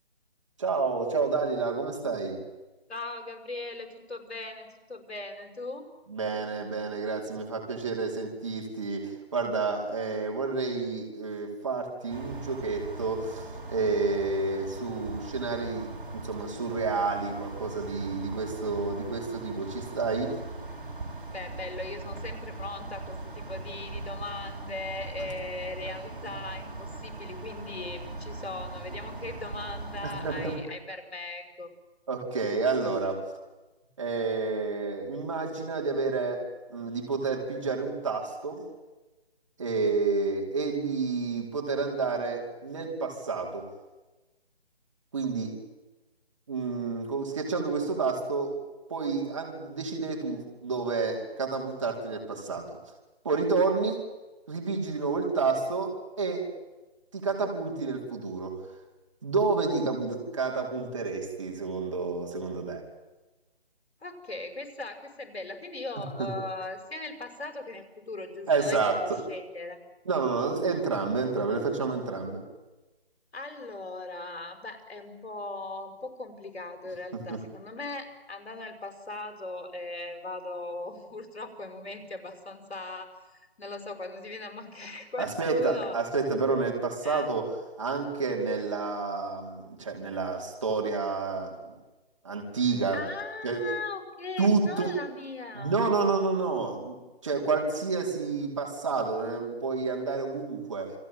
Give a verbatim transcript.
Ciao, ciao Dalila, come stai? Ciao Gabriele, tutto bene? Tutto bene? Tu? Bene, bene, grazie, mi fa piacere sentirti. Guarda, eh, vorrei eh, farti un giochetto eh, su scenari, insomma, surreali, qualcosa di, di questo, di questo tipo. Ci stai? Beh, bello, io sono sempre pronta a questo tipo di, di domande e realtà impossibili, quindi ci sono. Vediamo che domanda hai, hai per me, ecco. Ok, allora, eh, immagina di avere, mh, di poter pigiare un tasto e, e di poter andare nel passato. Quindi, mh, con- schiacciando questo tasto, puoi an- decidere tu dove catapultarti nel passato. Poi ritorni, ripigi di nuovo il tasto e ti catapulti nel futuro. Dove ti cap- catapulteresti secondo, secondo te? Ok, questa, questa è bella. Quindi io eh, sia nel passato che nel futuro, giustamente, devo Esatto. scegliere. No, no, no, entrambe, entrambe, le facciamo entrambe. Allora, beh, è un po', un po' complicato in realtà. Secondo me, andando nel passato, eh, vado purtroppo in momenti abbastanza, non lo so, quando ti viene a mancare Aspetta, qualcuno. aspetta, però nel Eh, passato, anche nella, cioè, nella storia antica, cioè, Ah, ok, non la tutto... No, mia. no, no, no, no, cioè qualsiasi passato, eh, puoi andare ovunque.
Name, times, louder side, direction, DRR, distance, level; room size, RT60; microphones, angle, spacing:
voice 1, 0.6-2.4 6.1-20.4 30.0-30.5 32.1-33.2 34.0-38.6 39.6-43.7 45.1-45.6 46.5-48.5 48.9-52.8 53.2-54.0 54.5-56.4 57.1-58.6 59.2-62.8 66.0-66.3 68.5-69.2 70.0-72.4 77.3-77.4 85.2-87.5 87.8-91.7 92.2-93.1 93.4-93.6 94.4-94.9 95.5-100.9, right 4 dB, 30° right, 0 dB, 4.8 m, -29 dB
voice 2, 2.9-5.9 21.3-31.7 64.0-69.8 73.3-85.9 87.0-87.3 92.9-95.8, left 2 dB, 80° left, 7 dB, 6.0 m, -39 dB
sound 1, 12.1-30.6, right 2 dB, 55° right, 7.1 m, -40 dB
29.5 x 21.5 x 9.2 m, 1.1 s
hypercardioid pair, 175°, 31 cm